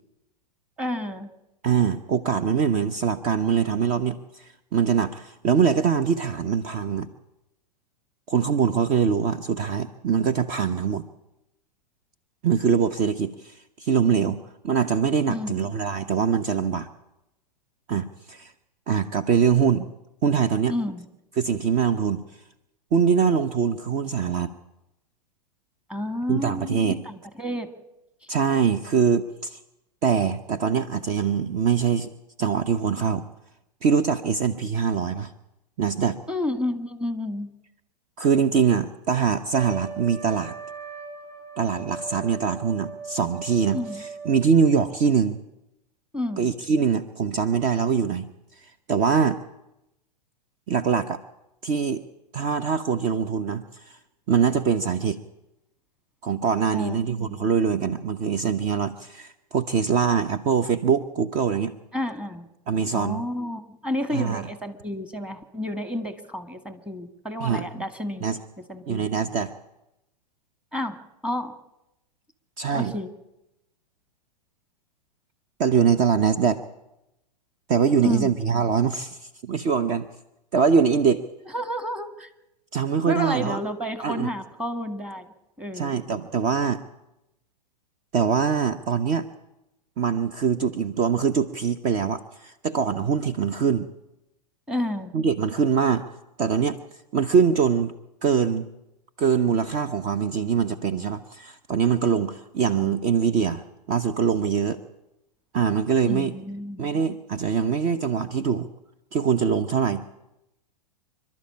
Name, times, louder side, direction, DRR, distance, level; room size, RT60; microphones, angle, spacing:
voice 1, 0.8-1.3 15.3-15.6 20.7-21.1 25.9-27.7 36.3-37.5 43.7-44.0 46.1-46.5 56.7-57.0 57.3-57.4 61.9-62.5 62.9-68.3 68.7-69.1 70.7-71.0 71.2-71.6 72.7-73.1 78.0-78.3 81.5-82.3 83.1-85.3 85.6-86.0 94.7-95.2 106.0-106.9, left 1 dB, 5° right, 10 dB, 1.9 m, -30 dB
voice 2, 1.6-7.1 8.3-11.1 12.4-16.9 17.9-18.5 18.9-19.9 20.2-20.7 21.4-22.2 22.9-24.5 26.3-27.0 28.3-29.6 30.0-32.1 32.4-33.2 33.8-35.3 35.8-36.2 38.2-40.5 41.6-45.4 46.4-48.3 48.9-49.4 50.7-51.2 51.6-52.0 52.3-54.0 54.3-55.2 56.2-61.7 62.7-63.2 64.1-64.4 67.4-67.6 68.2-68.4 68.9-69.5 72.6-72.9 75.6-76.6 77.7-80.1 80.5-81.2 82.7-83.6 84.0-84.3 85.7-86.8 88.1-89.3 90.0-93.9 95.1-96.1 96.4-96.8 97.1-97.9 98.2-98.7 99.2-104.8 105.5-106.3 106.8-108.7 109.1-110.0, right 6 dB, 35° right, 13 dB, 1.0 m, -23 dB
Trumpet, 39.5-44.5, right 5 dB, 55° right, 3.5 m, -39 dB
27.5 x 12.0 x 8.7 m, 0.91 s
figure-of-eight pair, 105°, 21 cm